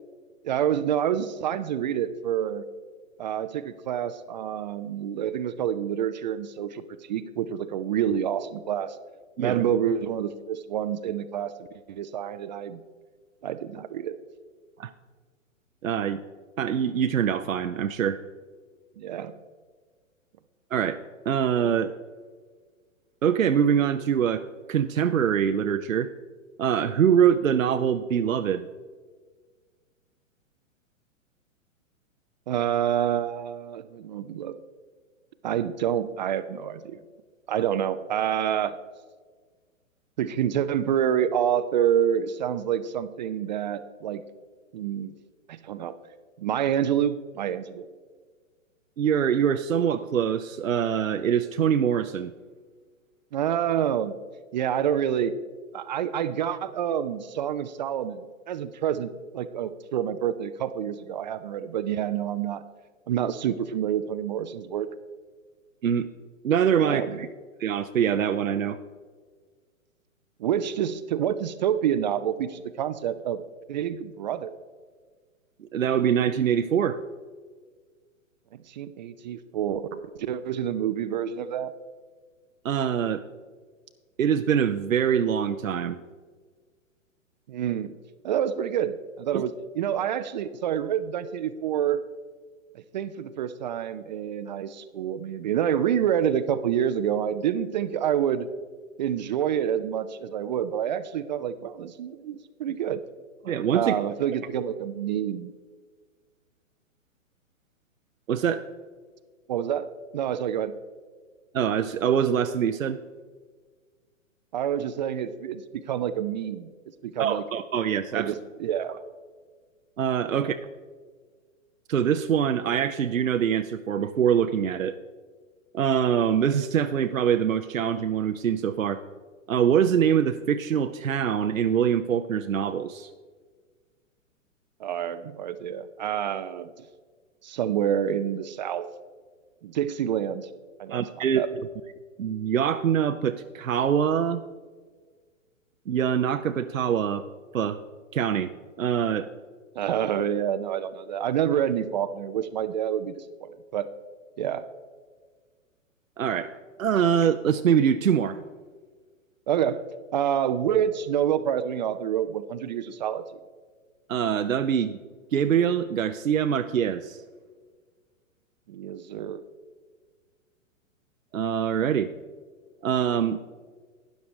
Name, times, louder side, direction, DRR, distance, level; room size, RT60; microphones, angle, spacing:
voice 1, 0.4-2.6 3.2-9.0 9.4-11.5 11.9-12.8 13.4-14.1 19.0-19.3 32.5-34.5 35.4-37.0 37.5-38.7 40.2-44.2 44.7-45.1 45.5-45.9 46.4-47.9 53.3-54.2 54.5-55.3 55.7-62.6 63.1-64.9 66.8-67.2 70.4-73.4 73.7-74.5 78.5-81.7 87.5-88.0 88.2-92.0 92.7-98.5 99.0-103.0 103.7-105.5 109.5-109.9 110.1-110.8 114.5-116.7 117.0-117.4 118.1-118.9 120.3-120.5 134.8-136.7 137.4-138.9 139.6-140.5 140.8-141.5 149.8-153.9 154.4-154.6 159.5-159.9 160.1-163.2 168.7-169.4, right 9 dB, 35° right, 12 dB, 0.5 m, -27 dB
voice 2, 15.8-16.2 16.6-18.2 20.7-21.0 21.3-21.9 23.2-26.1 26.6-28.7 49.0-52.3 65.8-66.1 66.4-67.3 67.6-68.8 75.7-77.0 82.6-83.2 84.2-86.0 89.3-89.4 103.4-103.9 108.3-108.7 111.5-113.0 117.2-118.3 120.0-120.6 121.9-125.0 125.7-129.0 129.5-133.1 140.9-141.6 142.2-144.4 145.9-147.2 147.5-147.8 148.1-148.5 148.8-149.3 156.2-156.5 156.8-158.4 164.1-165.0 165.3-167.2 171.3-172.1 172.8-173.5, right 8 dB, 80° right, 10 dB, 0.6 m, -24 dB
12.5 x 10.5 x 3.1 m, 1.5 s
figure-of-eight pair, 120°, 40 cm